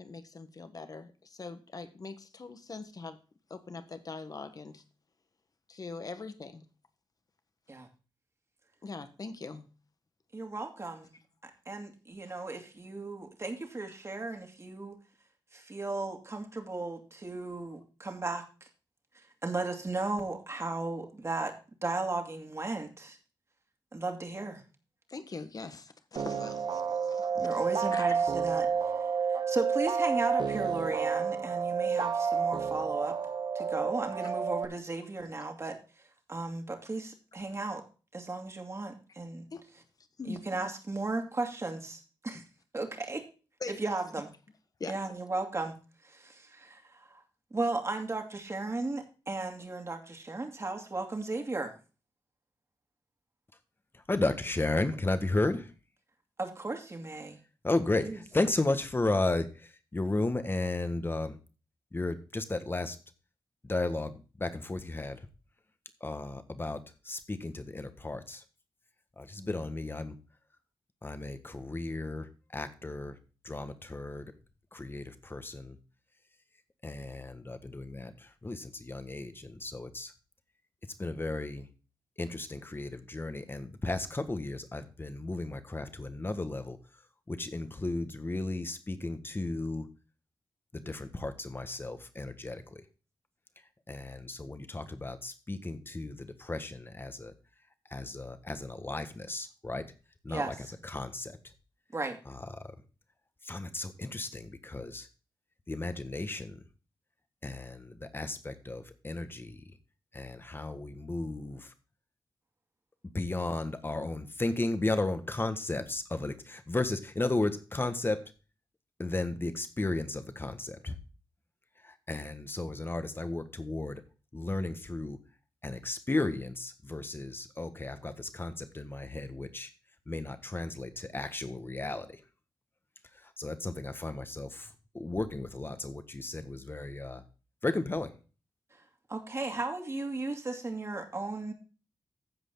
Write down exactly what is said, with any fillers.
it makes them feel better. So it makes total sense to have open up that dialogue and to everything. Yeah. Yeah, thank you. You're welcome. And, you know, if you, thank you for your share. And if you feel comfortable to come back and let us know how that dialoguing went, I'd love to hear. Thank you. Yes. You're always invited to that. So please hang out up here, Lori-Ann, and you may have some more follow-up to go. I'm going to move over to Xavier now, but um, but please hang out as long as you want, and you can ask more questions, okay, if you have them. Yeah. Yeah, you're welcome. Well, I'm Doctor Sharon, and you're in Doctor Sharon's house. Welcome, Xavier. Hi, Doctor Sharon. Can I be heard? Of course you may. Oh, great. Please. Thanks so much for uh, your room and um, your just that last dialogue back and forth you had uh, about speaking to the inner parts. Uh, just a bit on me. I'm I'm a career actor, dramaturg, creative person, and I've been doing that really since a young age. And so it's it's been a very interesting creative journey. And the past couple of years, I've been moving my craft to another level, which includes really speaking to the different parts of myself energetically. And so when you talked about speaking to the depression as a as a as an aliveness, right? Not yes. like as a concept. Right. Uh, found that so interesting because the imagination and the aspect of energy and how we move beyond our own thinking, beyond our own concepts of it, versus, in other words, concept, then the experience of the concept. And so as an artist, I work toward learning through an experience versus, okay, I've got this concept in my head, which may not translate to actual reality. So that's something I find myself working with a lot. So what you said was very, uh, very compelling. Okay. How have you used this in your own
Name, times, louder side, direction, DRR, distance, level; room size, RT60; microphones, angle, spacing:
voice 1, 0.0-3.2 3.5-4.8 5.7-6.6 8.8-9.7 25.1-27.6 27.9-28.1 37.5-37.6 39.5-39.6 40.2-40.5 43.6-43.8 44.8-45.0, left 4 dB, 45° left, 9 dB, 1.4 m, -42 dB
voice 2, 10.3-11.1 11.7-15.0 15.5-18.4 19.4-21.5 21.8-23.2 23.9-24.6 27.4-29.0 29.3-33.2 33.5-35.8 36.3-37.8 38.1-39.4 40.3-42.4 42.7-43.2 43.7-44.3 44.9-45.8 46.0-47.2 47.5-51.7 56.4-57.4 58.0-58.2 69.4-69.5 100.3-100.7 101.9-102.2 139.1-141.5, right 3 dB, 35° right, 3 dB, 2.5 m, -35 dB
sound 1, 26.2-34.7, right 6 dB, 60° right, 1.0 m, -30 dB
voice 3, 54.1-55.7 57.6-61.3 61.9-63.0 63.6-65.2 66.0-68.4 69.2-70.1 71.0-73.1 73.4-74.3 74.7-75.8 76.8-80.1 81.0-81.7 82.2-86.8 87.3-89.9 90.7-92.8 93.9-97.3 97.9-99.9 100.2-101.4 102.3-102.7 103.4-105.1 105.7-106.6 107.4-109.6 110.1-111.7 113.0-118.2 119.0-120.9 121.8-124.0 124.3-125.2 125.6-129.7 130.1-132.2 133.2-137.2 137.6-138.1, left 2 dB, 25° left, 10 dB, 1.5 m, -34 dB
15.0 x 5.1 x 3.8 m, 0.34 s
cardioid pair, 65°, 8 cm